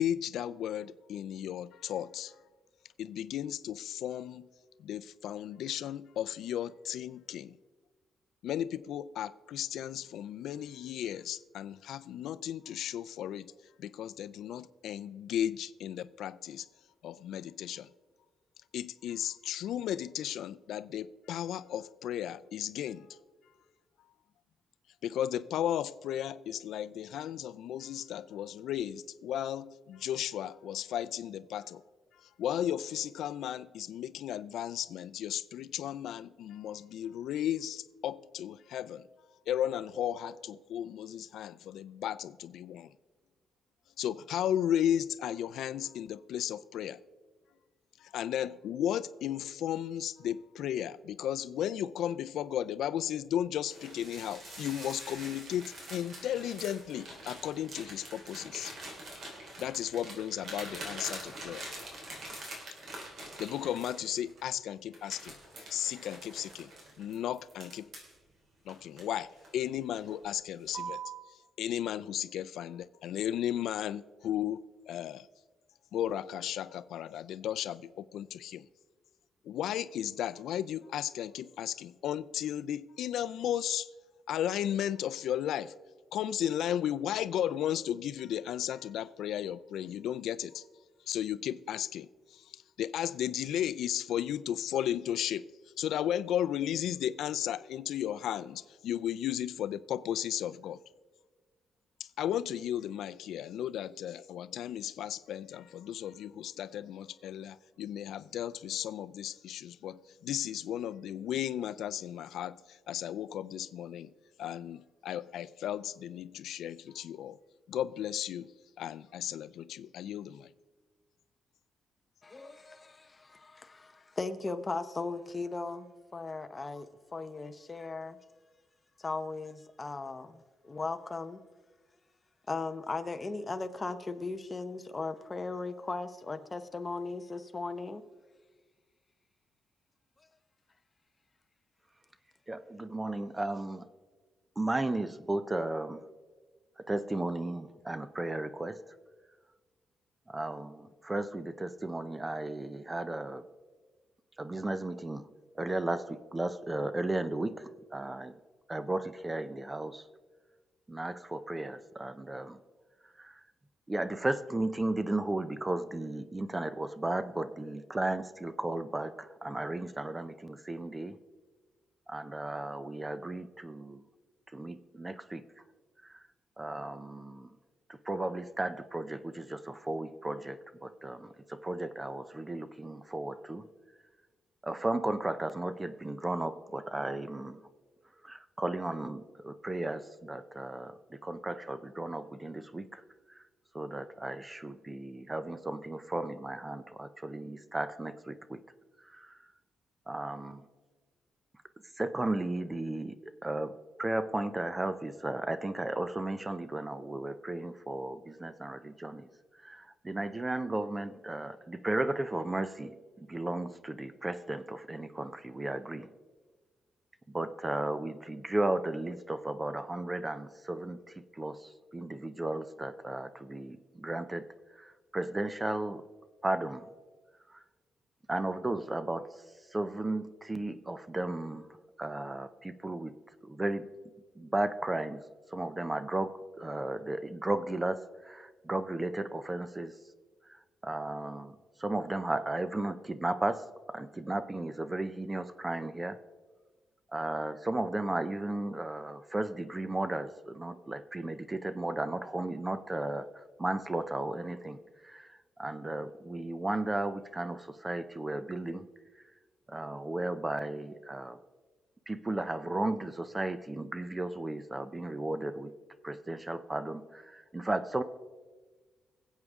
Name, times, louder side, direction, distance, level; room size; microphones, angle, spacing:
voice 1, 0.0-2.4 3.0-4.5 4.8-7.6 8.4-13.5 13.8-16.7 17.0-17.9 18.7-23.2 25.0-31.8 32.1-39.1 39.5-43.0 44.0-47.0 48.0-58.7 59.6-61.7 63.4-66.7 67.0-67.9 68.7-71.0 71.3-75.3 75.9-78.7 79.4-83.9 84.3-85.7 86.1-90.7 91.1-100.8 102.0-114.1 114.4-117.4 117.7-120.5, left 10 dB, 85° left, 0.4 m, -35 dB
sound 1, 53.7-64.4 64.9-68.2 68.7-69.6 69.9-70.2 70.7-71.2, right 2 dB, 50° right, 3.7 m, -45 dB
voice 2, 122.2-128.2 129.0-131.4 132.5-138.0, left 3 dB, 20° left, 0.7 m, -37 dB
voice 3, 142.5-143.9 144.6-146.1 146.8-149.0 150.3-153.4 154.4-155.3 155.5-158.3 158.7-160.1 160.9-162.6 163.0-163.4 163.9-171.2 172.1-174.0 174.5-175.6 176.0-176.3 176.6-177.6 177.9-183.7 184.6-187.6 188.2-193.0 193.3-193.4 193.7-198.6 199.0-199.5 200.1-200.7 202.0-216.1 217.3-226.0 226.4-226.9 227.5-227.6 228.3-231.7 232.0-233.1 233.4-233.9 234.3-240.0 240.4-246.2 247.1-258.9 259.1-259.2 259.7-261.4 262.1-265.7 266.0-268.0, right 2 dB, 15° right, 0.5 m, -35 dB
24.5 x 8.2 x 3.6 m
cardioid pair, 150°, 0 cm